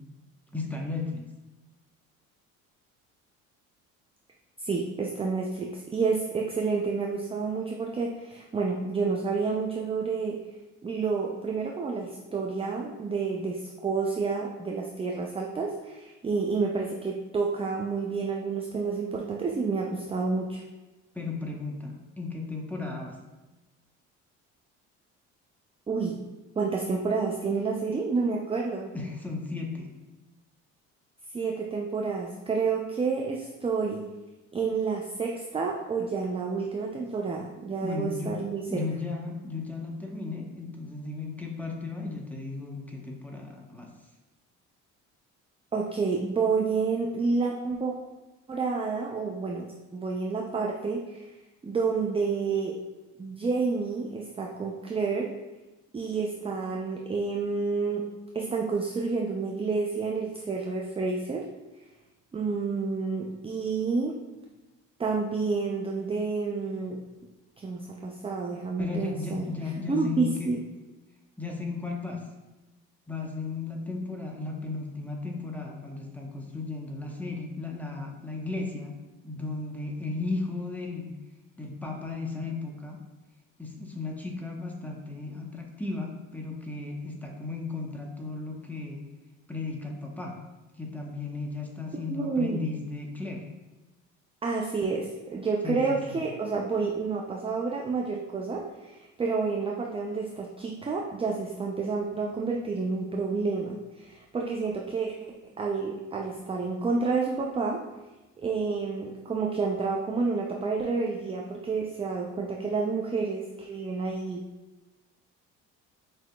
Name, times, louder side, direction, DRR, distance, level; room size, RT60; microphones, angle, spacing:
voice 1, 0.5-1.3 21.1-23.2 28.9-29.9 37.8-38.3 38.7-43.9 68.8-70.5 71.4-72.2 73.1-79.0 79.2-81.1 81.6-83.0 83.6-89.0 89.5-90.3 90.8-93.5 95.6-96.2, left 3 dB, 5° left, 0 dB, 0.8 m, -35 dB
voice 2, 4.6-10.4 10.8-20.6 25.9-26.2 26.6-28.9 31.3-34.0 34.5-38.8 45.7-47.9 48.5-51.3 51.6-52.8 53.2-55.3 55.9-58.0 58.3-61.5 62.3-64.1 65.0-67.0 67.6-69.5 69.9-70.6 92.1-92.6 94.4-107.8 108.4-114.4, right 4 dB, 15° right, 0 dB, 0.4 m, -29 dB
6.2 x 2.7 x 2.2 m, 1.1 s
supercardioid pair, 75°, 35 cm